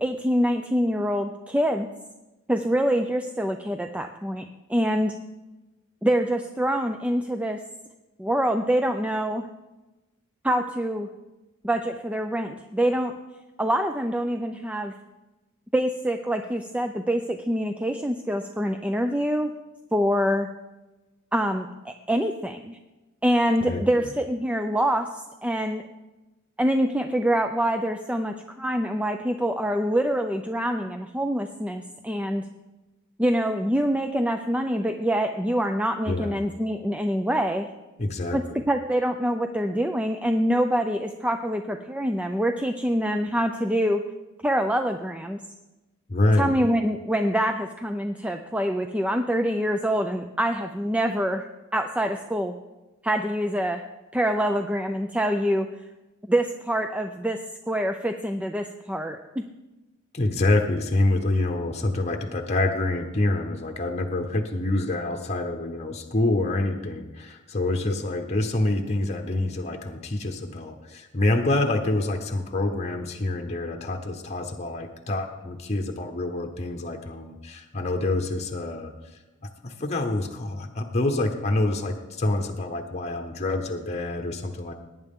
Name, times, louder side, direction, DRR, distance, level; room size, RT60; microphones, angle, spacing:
voice 1, 0.0-1.9 2.5-5.1 6.0-7.6 8.2-9.5 10.4-11.1 11.6-13.1 13.6-14.9 15.7-19.5 19.9-20.5 21.3-22.8 23.2-25.8 26.6-32.4 33.2-37.7 38.3-44.0 44.4-45.4 46.4-51.5 51.7-52.5 53.0-53.8 54.1-55.7 56.3-57.4 57.7-59.2, equal, 5° right, 6 dB, 0.4 m, -25 dB
voice 2, 38.0-38.6 46.1-46.6 60.1-84.7, left 2 dB, 30° left, 4 dB, 0.9 m, -26 dB
18.0 x 9.2 x 3.6 m, 1.1 s
head